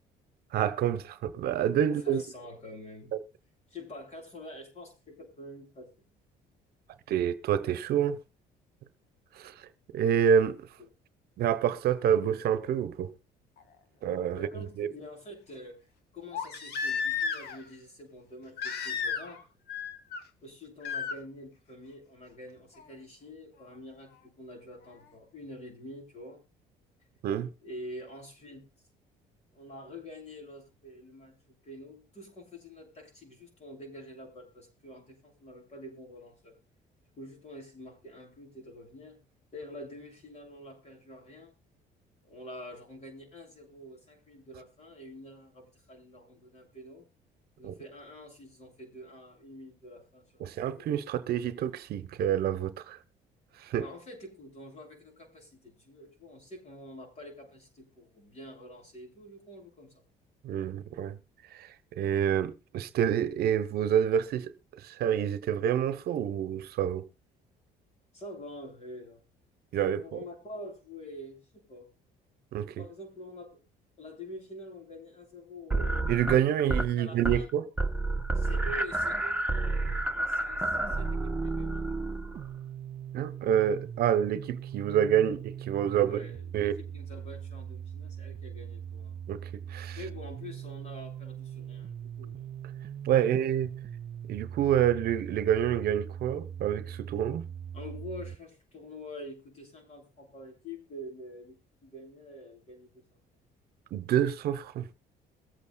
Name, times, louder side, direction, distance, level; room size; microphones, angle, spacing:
voice 1, 0.5-2.2 3.1-3.2 7.1-8.2 9.4-9.5 9.9-10.7 11.4-13.1 14.0-14.9 27.2-27.5 47.6-47.7 50.4-53.0 53.6-53.8 60.4-61.2 61.5-67.1 69.7-70.2 72.5-72.7 76.1-77.7 83.1-86.2 86.5-86.7 89.3-90.0 93.0-93.7 94.3-97.5 103.9-104.9, right 9 dB, 65° right, 1.0 m, -28 dB
voice 2, 1.9-3.2 3.7-6.1 14.3-19.5 20.4-26.4 27.6-28.7 29.5-31.4 31.6-36.5 37.2-39.2 39.5-41.5 42.2-47.1 47.6-50.9 53.8-60.0 68.1-69.2 69.9-71.9 72.8-73.6 74.0-76.2 77.0-77.5 78.3-82.1 86.0-89.2 89.9-92.5 93.2-93.5 97.7-103.0, left 1 dB, 40° left, 7.4 m, -46 dB
Crying sobbing, 13.6-13.7 16.3-17.6 18.6-19.4 19.7-20.2 20.8-21.2 22.8-22.9, left 6 dB, 75° left, 2.0 m, -33 dB
sound 1, 75.7-76.9 77.2-77.5 77.8-82.5, right 2 dB, 10° right, 1.7 m, -29 dB
sound 2, 82.3-98.4, right 9 dB, 40° right, 0.5 m, -41 dB
22.5 x 8.4 x 2.3 m
cardioid pair, 110°, 17 cm